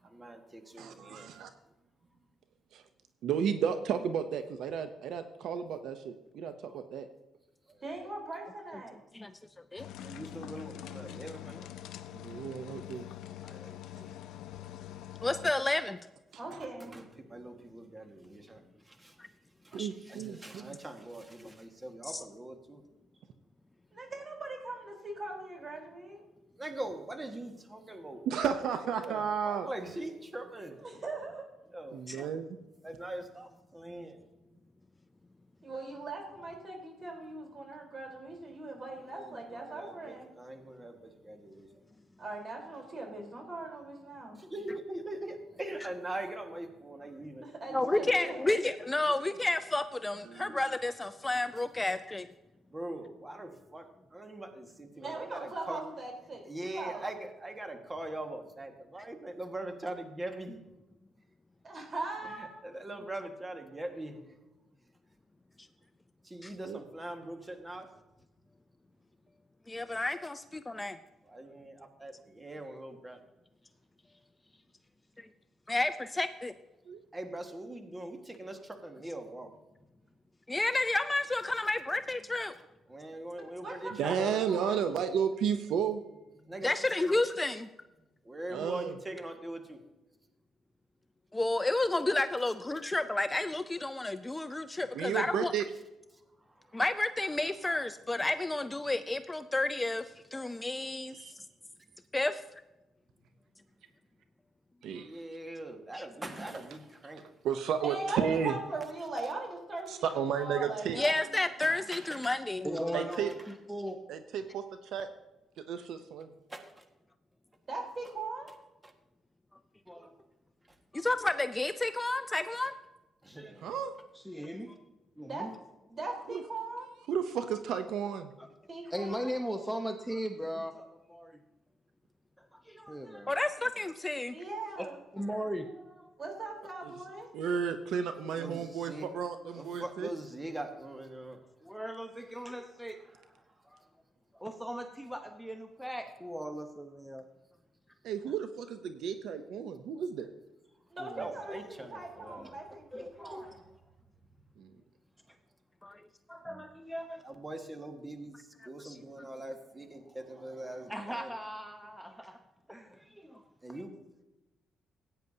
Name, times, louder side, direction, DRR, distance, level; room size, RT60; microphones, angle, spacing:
voice 1, 0.0-1.3 6.6-6.8 7.7-7.8 10.0-11.7 13.4-14.1 16.8-19.2 19.6-22.8 26.6-28.2 29.1-30.8 31.7-32.3 32.8-34.2 39.0-41.7 44.3-48.6 52.7-55.8 56.4-60.6 62.4-64.2 66.2-67.9 71.2-73.2 77.1-79.5 82.9-84.4 86.4-87.3 88.2-89.8 96.6-96.8 104.9-107.2 111.6-112.3 113.4-113.5 116.5-116.8 118.8-118.9 123.2-123.7 138.3-139.1 139.5-141.4 151.2-152.6 157.2-161.3 163.6-163.9, right 1 dB, 20° right, 5 dB, 1.6 m, -42 dB
voice 2, 0.8-1.5 2.7-2.8 3.2-7.1 12.1-13.1 19.7-20.8 28.3-29.7 31.9-32.5 50.3-50.5 66.6-66.8 76.9-77.0 84.0-86.0 88.5-88.9 94.9-95.7 101.1-101.3 104.8-105.2 107.4-108.5 109.9-111.0 112.9-113.3 114.1-114.6 114.9-115.1 115.7-116.3 123.6-123.9 127.1-128.3 136.8-136.9 137.3-140.1 148.0-150.3 154.6-154.7, right 7 dB, 80° right, 9 dB, 0.6 m, -33 dB
voice 3, 7.8-9.0 16.4-17.0 23.9-26.2 30.8-31.4 35.6-40.3 42.2-44.4 47.4-48.4 55.0-57.0 61.6-62.7 83.6-84.9 107.8-111.3 111.6-111.9 117.7-118.5 125.3-125.5 125.9-126.9 128.7-129.3 134.3-135.0 136.2-137.3 150.9-153.6, right 3 dB, 40° right, 1 dB, 3.8 m, -40 dB
sound 1, 9.8-15.5, left 12 dB, 85° left, 0.5 m, -44 dB
voice 4, 15.2-16.0 19.7-19.9 22.0-22.2 32.1-32.2 47.7-52.3 66.4-66.5 69.7-71.0 75.2-75.3 75.7-76.5 80.5-82.5 86.6-87.7 91.3-95.5 96.7-101.2 102.1-102.4 105.9-106.1 111.0-112.7 120.9-122.7 133.3-134.3 155.8-156.0 158.8-159.0, left 2 dB, 15° left, 11 dB, 0.4 m, -31 dB
voice 5, 112.6-114.0 119.9-120.1 123.3-123.5 124.1-124.7 125.2-125.5 128.4-128.5 128.9-131.4 132.5-133.4 134.8-134.9 135.1-136.1 141.6-143.0 143.7-143.8 144.3-147.2 151.0-151.6 152.3-152.5 152.9-153.5 156.3-157.2 160.9-162.4 162.7-163.4, equal, ahead, 5 dB, 0.9 m, -39 dB
16.5 x 9.2 x 2.7 m, 1.0 s
cardioid pair, 90°, 0 cm